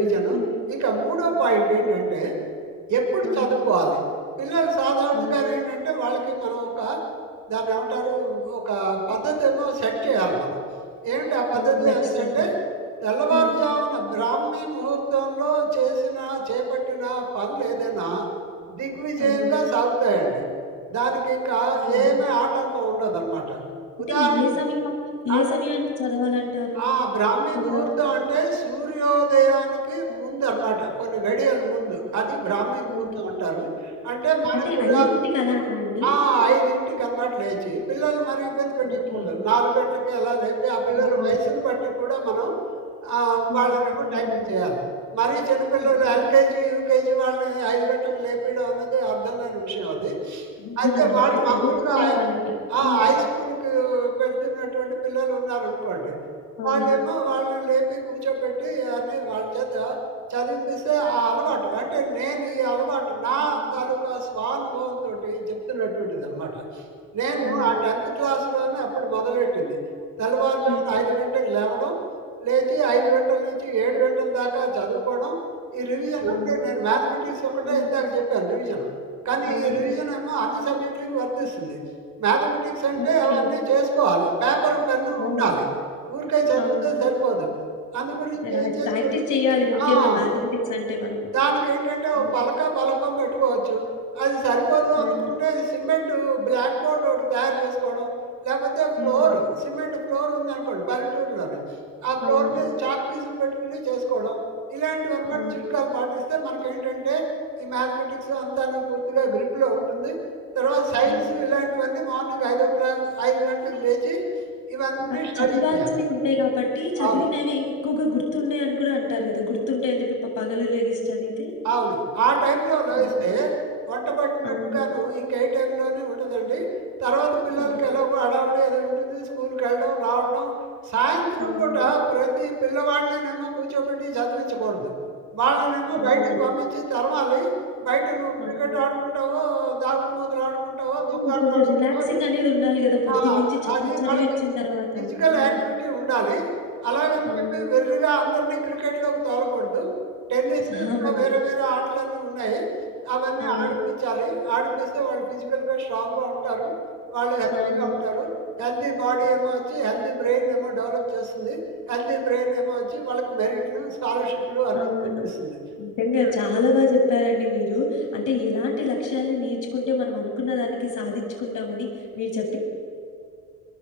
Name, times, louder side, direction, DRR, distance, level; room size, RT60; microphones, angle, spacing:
voice 1, 0.0-0.4 0.7-2.3 2.9-4.0 4.4-7.0 7.5-10.6 11.0-12.5 13.0-18.3 18.7-20.4 20.9-23.6 24.0-24.4 25.3-25.5 26.7-35.2 36.0-42.5 43.0-44.8 45.1-50.5 50.8-52.2 52.7-56.2 56.6-59.9 60.3-66.6 67.1-69.8 70.2-71.9 72.4-75.4 75.7-78.9 79.2-81.8 82.2-85.6 86.1-87.5 87.9-89.1 89.7-90.2 91.3-93.9 94.1-98.1 98.4-101.6 102.0-104.4 104.7-107.2 107.6-110.2 110.5-114.2 114.7-115.9 117.0-117.2 121.6-123.5 123.9-126.6 127.0-130.5 130.8-134.9 135.3-137.5 137.8-141.6 141.9-142.2 143.1-144.2 145.0-146.5 146.8-149.9 150.3-152.6 153.0-156.7 157.1-158.3 158.6-161.6 161.9-164.8 165.2-165.6 166.2-166.3, right 4 dB, 60° right, 2 dB, 6.5 m, -24 dB
voice 2, 3.2-3.6 5.1-5.4 11.5-11.8 12.2-12.5 13.3-13.6 19.2-19.5 21.9-22.1 24.1-24.9 25.2-26.9 27.5-27.9 32.9-33.3 34.6-36.1 38.8-39.2 41.0-41.3 43.5-43.8 44.0-44.4 45.8-46.1 50.6-51.2 51.5-52.4 52.8-53.1 56.6-57.0 63.4-63.7 67.4-67.7 70.7-70.9 76.3-76.6 77.6-77.9 79.5-79.8 83.0-83.5 85.2-85.5 86.6-86.8 88.4-91.3 92.1-92.3 95.0-95.1 99.0-99.3 102.2-102.6 105.3-105.6 111.0-111.2 115.1-121.5 123.0-123.3 124.4-124.7 127.6-127.8 131.4-131.6 136.0-136.4 138.4-138.7 141.1-145.6 147.2-147.5 150.7-151.2 153.4-153.7 157.5-158.0 164.7-165.3 165.8-171.9 172.1-172.6, left 3 dB, 65° left, 1 dB, 7.8 m, -26 dB
24.0 x 21.5 x 8.6 m, 2.3 s
cardioid pair, 95°, 33 cm